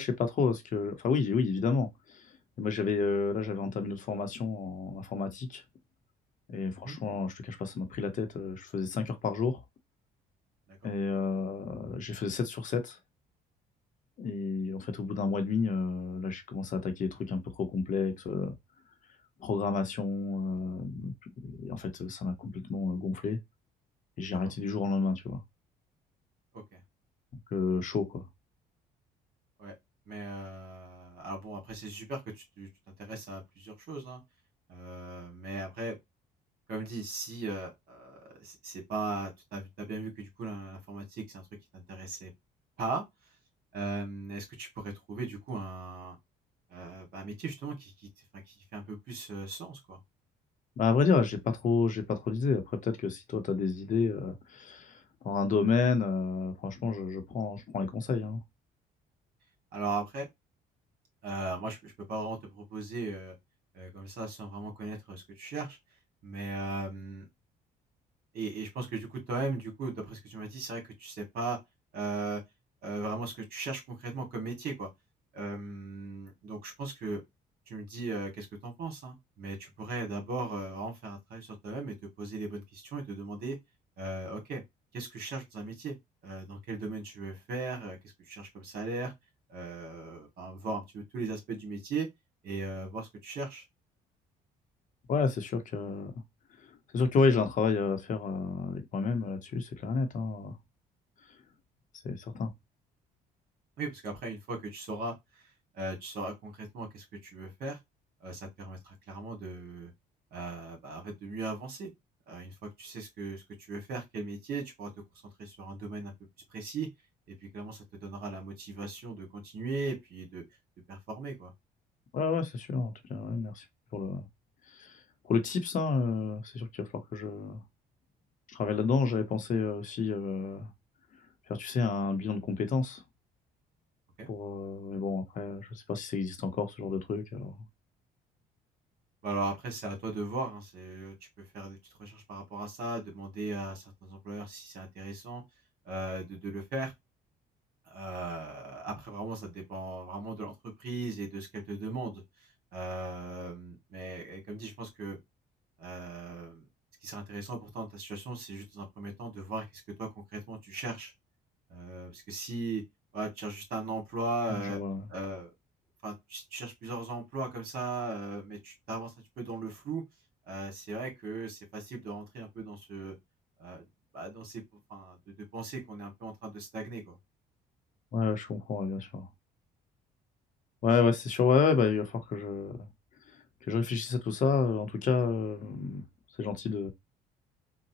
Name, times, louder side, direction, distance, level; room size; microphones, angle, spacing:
voice 1, 0.0-2.3 2.6-5.6 6.5-9.6 10.8-13.0 14.2-18.5 19.4-23.4 24.2-25.4 27.5-28.2 50.8-58.4 95.1-96.1 96.6-100.6 102.0-102.5 122.1-123.6 123.9-124.3 124.7-125.0 125.3-127.6 128.5-130.7 131.5-133.0 134.3-137.6 164.6-165.1 178.1-179.3 180.8-182.9 183.7-186.0 186.4-186.9, left 5 dB, 50° left, 0.8 m, -30 dB
voice 2, 6.7-7.0 10.7-10.8 24.3-24.5 26.7-26.8 29.6-29.7 30.1-32.7 33.0-34.2 34.7-36.0 36.7-41.4 41.7-42.3 42.8-43.0 43.7-46.2 46.7-48.1 48.3-50.0 59.7-60.3 61.2-63.3 63.7-65.8 66.2-67.3 68.3-71.6 71.9-72.4 72.8-74.9 75.3-77.2 77.7-83.6 84.0-84.6 84.9-86.0 86.2-89.1 89.5-92.1 92.4-93.6 103.8-105.2 105.7-107.8 108.2-109.9 110.3-111.9 112.3-114.9 115.4-116.1 116.5-116.9 117.3-120.4 120.9-121.5 134.2-134.3 139.2-145.4 145.9-146.9 147.9-150.5 150.8-152.2 152.7-155.2 155.8-156.6 157.0-161.1 161.7-162.8 163.1-164.8 165.1-165.5 166.0-170.0 170.5-173.2 173.6-173.9 174.1-174.6 174.9-177.2, right 3 dB, 65° right, 1.9 m, -38 dB
4.0 x 2.2 x 2.7 m
cardioid pair, 110°, 17 cm